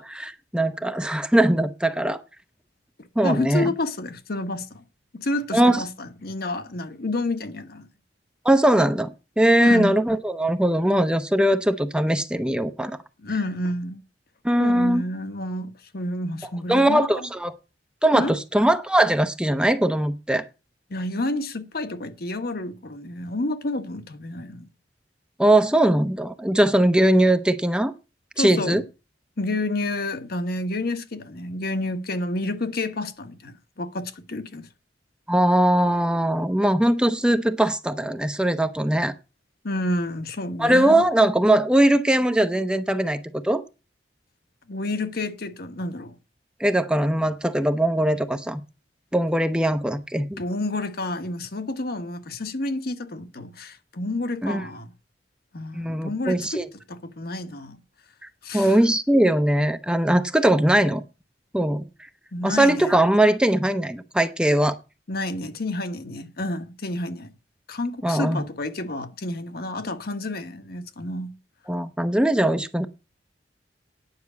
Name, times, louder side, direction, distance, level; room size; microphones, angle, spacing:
voice 1, 0.0-2.2 3.2-3.7 5.5-5.8 8.4-12.9 14.4-15.0 16.7-17.5 18.0-20.4 25.4-27.9 28.4-28.8 35.3-39.1 40.6-43.6 46.6-48.6 49.1-50.4 54.4-54.6 55.7-56.7 58.5-61.0 61.5-61.9 62.4-64.7 68.0-68.4 71.7-72.9, right 1 dB, 5° right, 0.6 m, -20 dB
voice 2, 3.2-4.8 5.1-7.9 9.6-10.0 13.2-14.0 14.6-17.3 18.1-18.3 20.9-24.7 28.4-28.8 29.4-34.7 39.6-41.0 44.7-46.2 50.4-54.9 55.5-56.6 56.9-57.8 58.4-58.8 62.3-63.1 65.1-67.3 67.7-71.3, left 2 dB, 60° left, 1.2 m, -29 dB
9.6 x 6.0 x 8.2 m
head